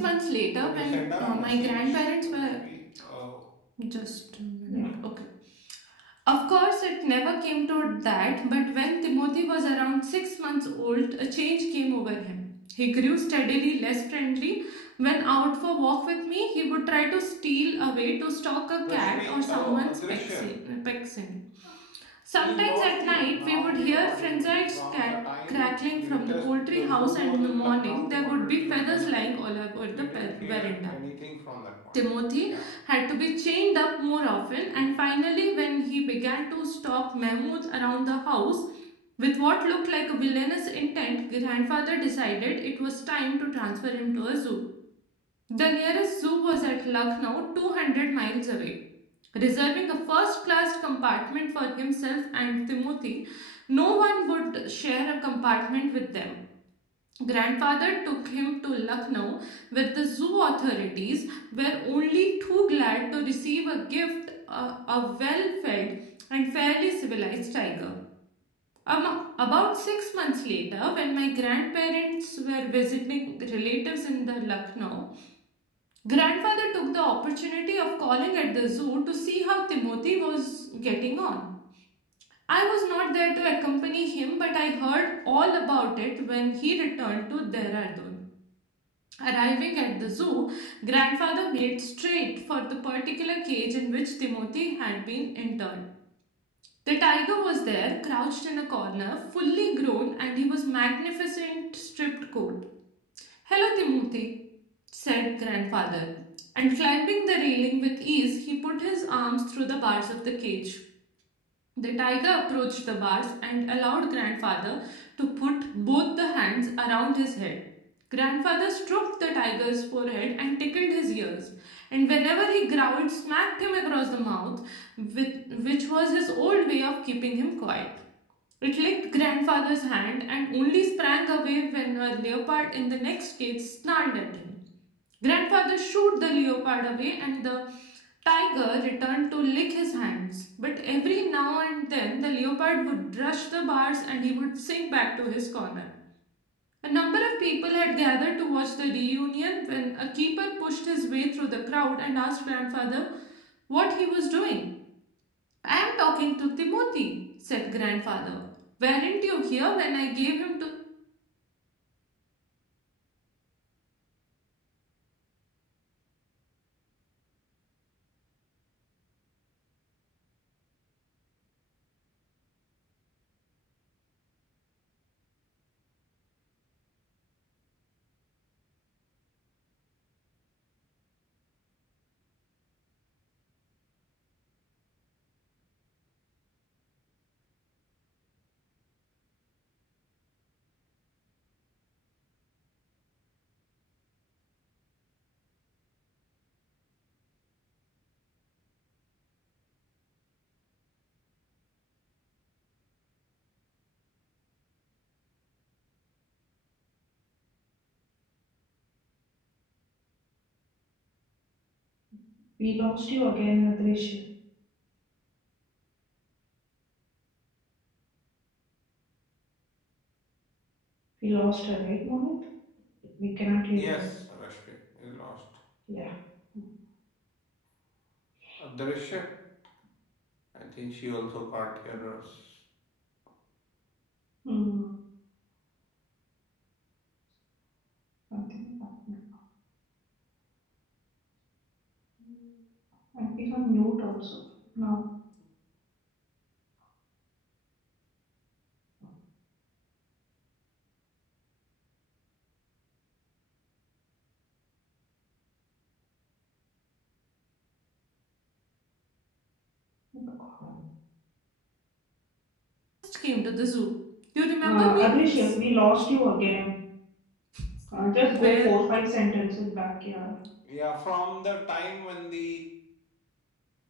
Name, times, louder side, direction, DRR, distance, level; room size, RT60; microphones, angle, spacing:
voice 1, 0.0-2.6 3.0-3.1 3.8-5.1 6.3-12.5 12.8-21.4 21.6-25.1 25.5-30.9 31.9-38.6 39.2-44.6 45.5-48.7 49.3-56.3 57.2-64.1 64.5-65.9 66.3-67.9 68.9-75.0 76.0-81.5 82.5-88.2 89.2-95.8 96.9-102.5 103.5-104.3 104.9-106.1 106.6-110.8 111.8-117.6 118.1-127.9 128.6-134.6 135.2-137.9 138.3-145.9 146.8-153.1 153.7-154.6 155.6-157.2 157.5-158.4 158.8-160.7 263.1-263.9 264.4-265.1 267.6-267.7 268.2-268.7, right 3 dB, 65° right, 3 dB, 0.4 m, -27 dB
voice 2, 0.6-3.5 18.9-20.5 22.4-29.3 29.9-32.0 32.5-32.6 34.8-34.9 223.7-225.4 228.6-229.3 230.5-232.6 242.2-242.6 244.6-244.9 270.6-272.6, left 2 dB, 30° left, 0 dB, 0.4 m, -36 dB
voice 3, 212.6-214.2 221.2-222.3 223.2-224.0 225.9-226.1 228.4-228.6 234.4-234.9 238.3-238.7 243.1-244.4 244.7-245.0 260.1-260.8 264.6-266.7 267.9-270.4, equal, 80° right, -10 dB, 0.9 m, -26 dB
2.2 x 2.1 x 2.6 m, 0.73 s
head